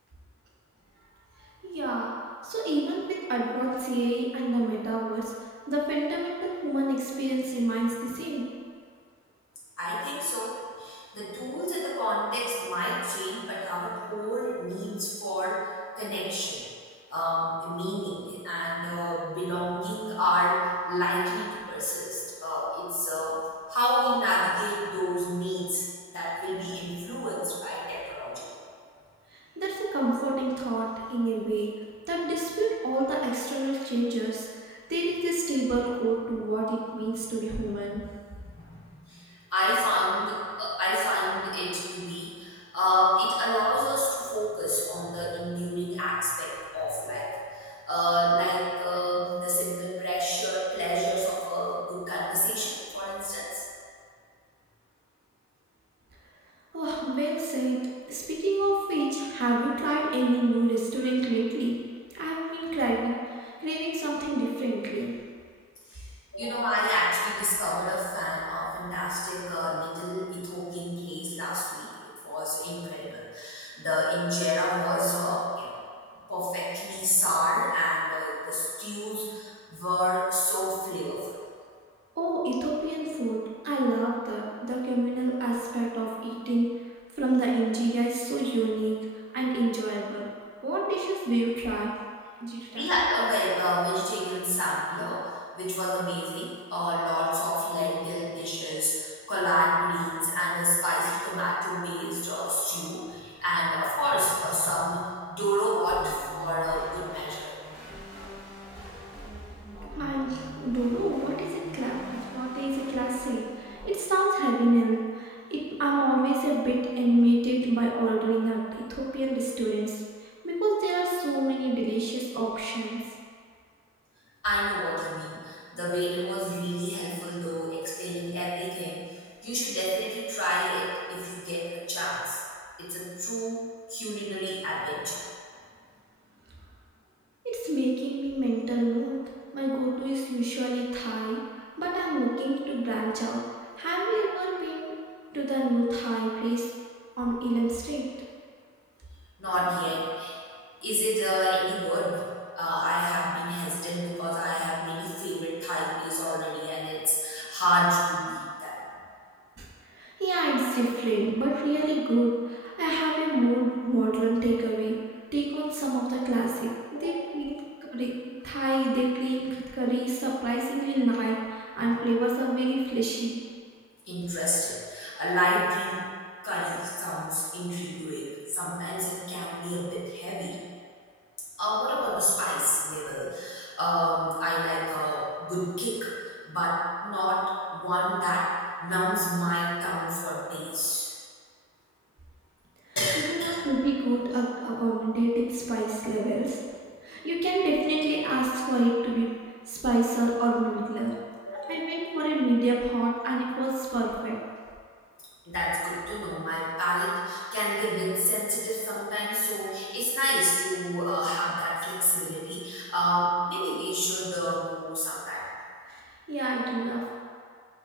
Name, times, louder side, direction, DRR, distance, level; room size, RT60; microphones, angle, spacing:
voice 1, 1.6-2.1 2.4-5.3 5.7-8.5 29.3-31.7 32.1-38.0 56.7-61.8 62.1-65.1 82.2-86.7 87.2-90.3 90.6-91.9 92.4-92.9 109.9-120.0 120.4-123.0 137.4-139.2 139.5-141.4 141.8-143.4 143.8-144.9 145.3-146.7 147.2-148.1 159.6-165.0 165.3-166.7 167.0-167.7 167.9-168.1 168.4-173.4 193.1-196.6 197.0-199.3 199.7-201.1 201.7-204.4 215.9-216.0 216.3-217.1, right 2 dB, 55° right, -3 dB, 0.6 m, -28 dB
voice 2, 9.8-15.7 16.0-16.7 17.1-23.4 23.7-28.5 38.4-53.6 61.0-61.1 65.9-66.0 66.3-71.9 72.2-75.7 76.3-81.4 92.7-107.6 124.4-132.4 132.8-133.6 133.9-135.2 149.4-150.4 150.8-152.2 152.6-158.8 166.9-167.1 174.1-176.1 176.4-180.6 181.6-188.5 188.8-191.1 192.9-193.6 201.5-201.8 205.4-215.4, equal, 80° left, -8 dB, 1.2 m, -29 dB
sound 1, 105.9-113.9, equal, 5° right, 1.1 m, -43 dB
4.8 x 2.9 x 2.4 m, 2.1 s
head